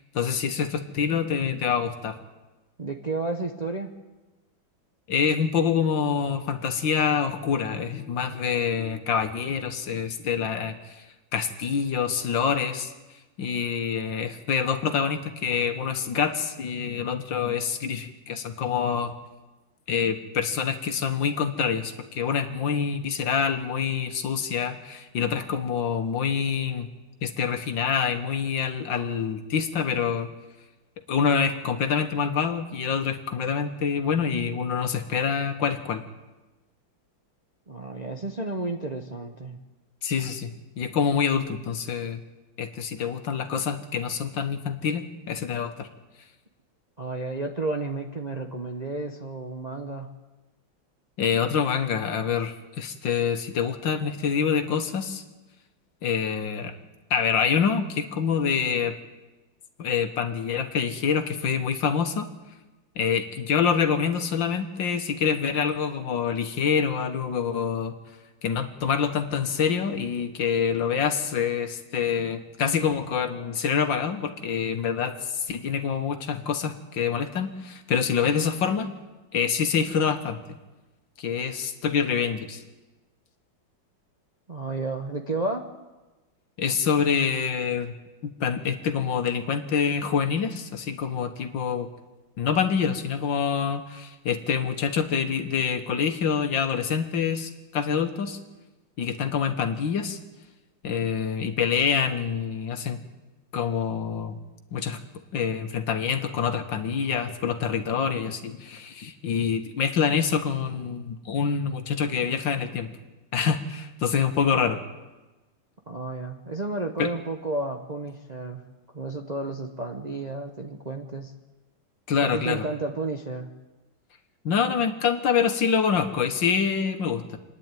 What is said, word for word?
Entonces, si es este estilo, te, te va a gustar. ¿De qué va esa historia? Es un poco como fantasía oscura, es más de caballeros, este, la- castillos, lores, y eh, es de dos protagonistas que uno es Guts y el otro es Griffith, que son como eh, personas que son muy contrarias, porque una es muy visceral, muy sucia, y la otra es como muy este, refinada y muy al- altista, pero uno es completamente malvado y el otro es completamente bueno y uno no se espera cuál es cuál. Ah, ya, ese suena muy interesante. Sí, sí, sí. Y es como muy adulto, entonces, este, si te gustan las cosas que no son tan infantiles, ese te va a gustar. Ay, hay otro anime que me recomendés o un manga. Eh, otro manga, a ver, este, si te gustan este tipo de cosas, eh, a ver, hay uno que es como de eh, pandilleros callejeros que fue muy famoso. Eh, yo lo recomiendo solamente si quieres ver algo como ligero, algo como que no tomarlo tanto en serio y que lo veas este, casi como con el cerebro apagado, porque en verdad sí tiene como muchas cosas que molestan, pero si lo ves de esa forma, eh, sí se disfruta bastante, que es Tokyo Revengers. Ah, ya, ¿de qué va? Es sobre pan- este como delincuentes juveniles, así como tipo, no pandilleros, sino como este muchachos de, li- de colegio, ya adolescentes, casi adultos, y que están como en pandillas, eh, y pelean y hacen como muchos eh, enfrentamientos con otras pandillas, con los territorios y así. Y mezclan eso con un muchacho que viaja en el tiempo. Entonces es un poco raro. Ah, ya. Eso me recuerda un poco a Punisher. Con eso todos los pandillas, delincuentes. ¿A Claro, ti te claro. encanta Punisher? No, no me encanta, pero sí lo conozco y sí me gusta.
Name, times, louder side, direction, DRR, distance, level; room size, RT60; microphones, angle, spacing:
voice 1, 0.0-2.2 5.1-11.1 11.3-12.9 13.4-19.1 19.9-26.9 27.2-30.3 31.1-36.0 40.0-40.5 40.8-42.2 42.6-45.9 51.2-55.2 56.0-56.7 57.1-58.9 59.8-62.3 63.0-67.9 68.4-78.9 79.3-80.4 81.2-82.6 86.6-87.9 88.2-91.9 92.4-98.4 99.0-100.2 100.8-103.0 103.5-104.4 104.7-105.0 105.3-112.9 113.3-114.8 117.0-117.1 122.1-122.7 124.4-127.4, left 7 dB, 70° left, 7 dB, 2.0 m, -26 dB
voice 2, 2.8-3.9 37.7-39.6 47.0-50.1 84.5-85.7 115.9-118.6 118.9-121.3 122.2-123.5, right 2 dB, 30° right, 3 dB, 0.8 m, -32 dB
27.0 x 10.5 x 9.1 m, 1.2 s
omnidirectional pair, 2.2 m